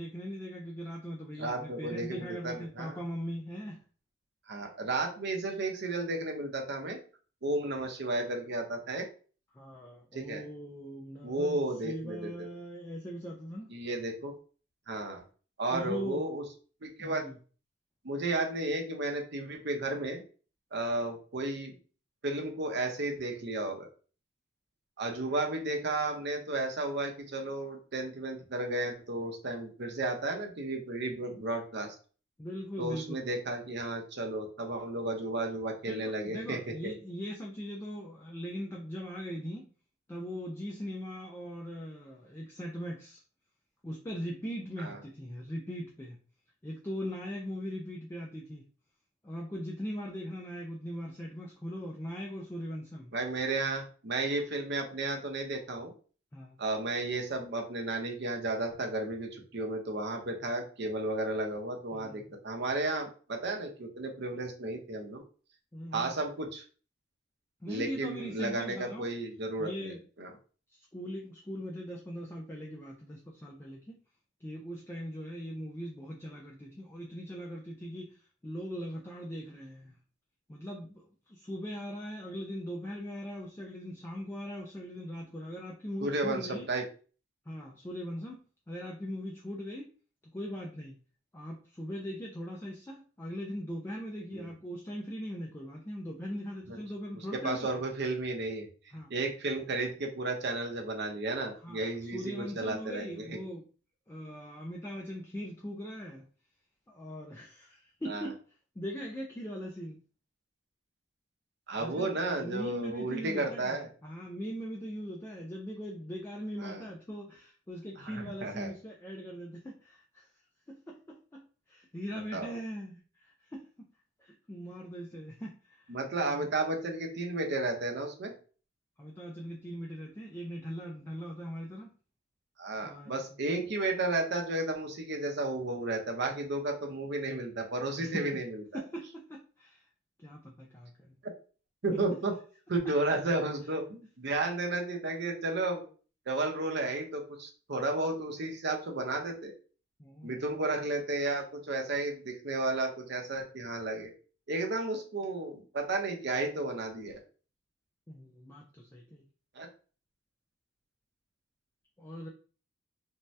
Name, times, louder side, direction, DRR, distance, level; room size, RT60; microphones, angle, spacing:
voice 1, 0.0-3.8 9.5-13.7 15.7-16.2 17.0-17.4 32.4-33.3 35.9-39.7 40.1-43.2 43.8-46.2 46.6-48.6 49.2-53.1 56.3-56.6 61.9-62.4 65.7-66.2 67.6-69.0 69.6-70.0 70.7-74.0 74.4-80.0 80.5-86.7 87.5-89.9 90.3-91.0 91.3-97.8 98.9-99.1 101.6-103.6 104.1-106.2 106.9-108.4 108.8-110.0 111.7-112.1 112.3-113.8 114.0-120.3 120.9-121.4 121.7-123.9 124.2-125.9 126.2-126.5 129.0-131.9 132.8-133.5 138.0-138.2 138.7-139.9 140.2-141.1 150.0-150.4 158.1-159.2 162.0-162.3, equal, 15° left, -2 dB, 0.3 m, -40 dB
voice 2, 1.4-3.0 4.5-7.0 7.4-9.1 10.1-10.4 11.2-12.3 13.7-14.3 14.9-15.2 15.6-16.4 16.8-17.3 18.0-20.2 20.7-21.7 22.2-23.9 25.0-31.9 32.8-36.9 44.8-45.0 53.1-55.9 56.6-65.2 65.9-66.6 67.7-70.3 86.0-86.8 94.3-94.5 96.7-96.8 97.4-98.7 99.1-103.4 108.1-108.3 111.7-113.9 116.6-116.8 118.0-118.7 122.3-122.5 125.9-128.3 132.6-138.8 141.8-142.3 142.7-145.8 146.3-149.5 150.2-154.1 154.5-157.2 159.6-159.7, right 2 dB, 60° right, 3 dB, 0.7 m, -33 dB
2.7 x 2.2 x 3.1 m, 0.38 s
head